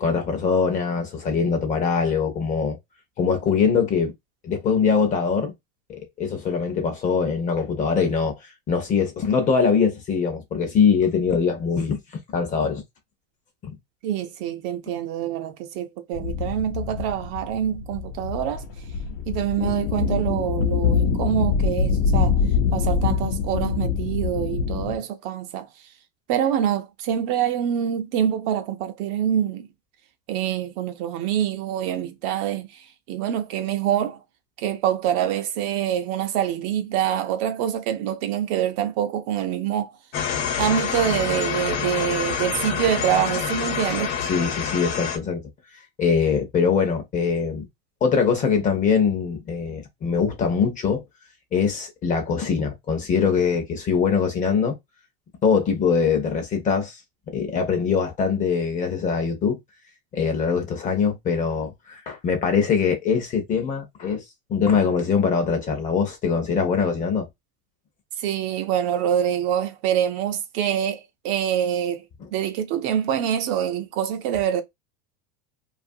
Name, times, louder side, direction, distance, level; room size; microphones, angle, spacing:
voice 1, 0.0-2.8 3.2-4.1 4.4-5.5 5.9-8.4 8.7-12.0 12.3-12.8 13.6-13.7 44.2-45.4 46.0-47.6 48.0-51.0 51.5-54.8 55.4-57.0 57.3-59.6 60.1-64.2 64.5-67.3 72.2-72.3, left 6 dB, 25° left, 0.6 m, -22 dB
voice 2, 14.0-18.6 19.3-22.4 22.7-25.7 26.3-29.7 30.3-32.8 33.1-34.2 34.6-39.9 40.6-44.1 68.2-71.0 71.2-72.0 72.3-74.6, right 10 dB, 55° right, 0.6 m, -25 dB
sound 1, 16.1-25.0, left 6 dB, 85° left, 0.7 m, -24 dB
machine him, 40.1-45.2, left 7 dB, 65° left, 1.0 m, -27 dB
2.7 x 2.4 x 2.6 m
cardioid pair, 160°, 32 cm